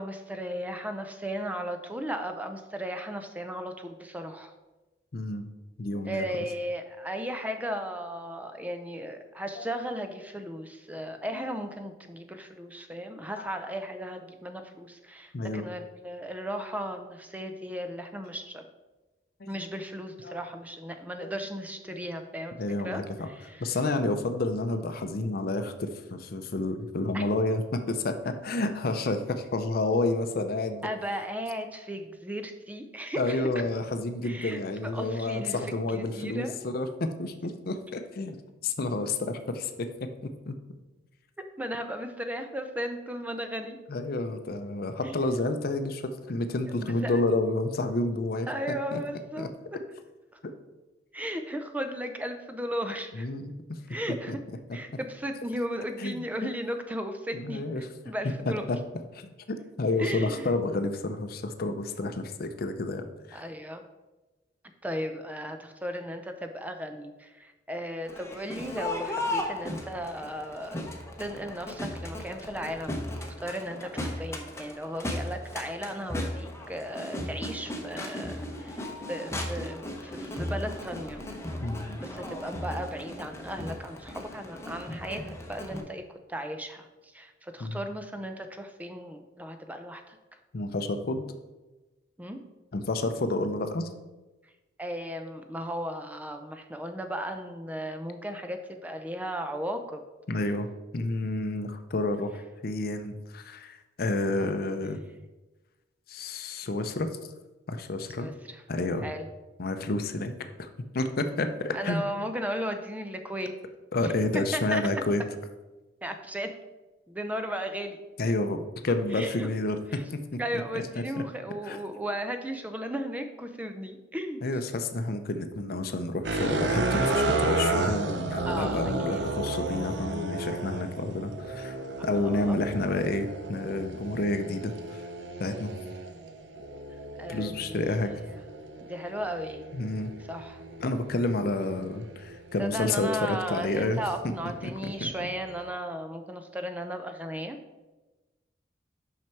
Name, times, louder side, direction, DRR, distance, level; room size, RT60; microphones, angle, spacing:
voice 1, 0.0-4.5 6.1-18.7 19.5-22.6 22.8-23.7 27.1-27.2 30.8-33.4 34.2-36.5 41.6-43.8 45.0-45.3 46.8-47.2 48.5-49.8 51.1-53.3 53.9-54.4 54.7-58.7 60.0-60.5 63.3-63.8 64.8-70.8 71.2-81.2 82.0-85.2 85.5-86.0 86.3-90.2 92.2-92.4 94.8-100.0 108.2-108.6 109.0-109.3 111.7-113.5 114.0-114.8 116.0-116.5 117.1-118.0 119.1-119.5 119.9-120.0 120.4-124.5 128.4-128.8 129.1-129.2 132.0-132.6 137.2-138.3 138.8-139.6 140.3-140.6 142.6-147.6, equal, 10° right, 6 dB, 0.5 m, -36 dB
voice 2, 5.1-5.4 5.8-6.2 9.6-9.7 13.4-13.5 15.3-15.6 19.4-19.7 20.2-20.4 21.2-21.3 21.9-22.1 22.6-23.3 23.6-30.9 33.2-38.4 38.6-39.9 40.5-40.6 43.9-48.5 48.9-49.0 49.4-49.5 53.1-53.5 54.3-54.4 56.0-56.2 57.3-57.9 58.7-58.8 59.1-63.4 81.6-82.0 87.6-87.8 90.5-91.3 92.7-93.9 100.3-100.7 100.9-105.0 106.1-107.1 107.7-108.3 108.7-109.0 109.6-110.7 110.9-112.0 113.9-115.2 118.2-119.8 120.1-120.4 120.7-120.8 121.6-121.8 124.4-131.8 132.0-135.0 135.4-135.7 137.3-138.1 139.7-140.1 140.8-144.0 144.6-145.1, left 2 dB, 55° left, 8 dB, 0.6 m, -30 dB
Crowd, 68.0-85.8, left 1 dB, 15° left, 0.8 m, -36 dB
sound 1, 126.2-142.6 143.2-145.7, right 2 dB, 75° right, 0.7 m, -33 dB
6.1 x 5.8 x 4.5 m, 1.1 s
head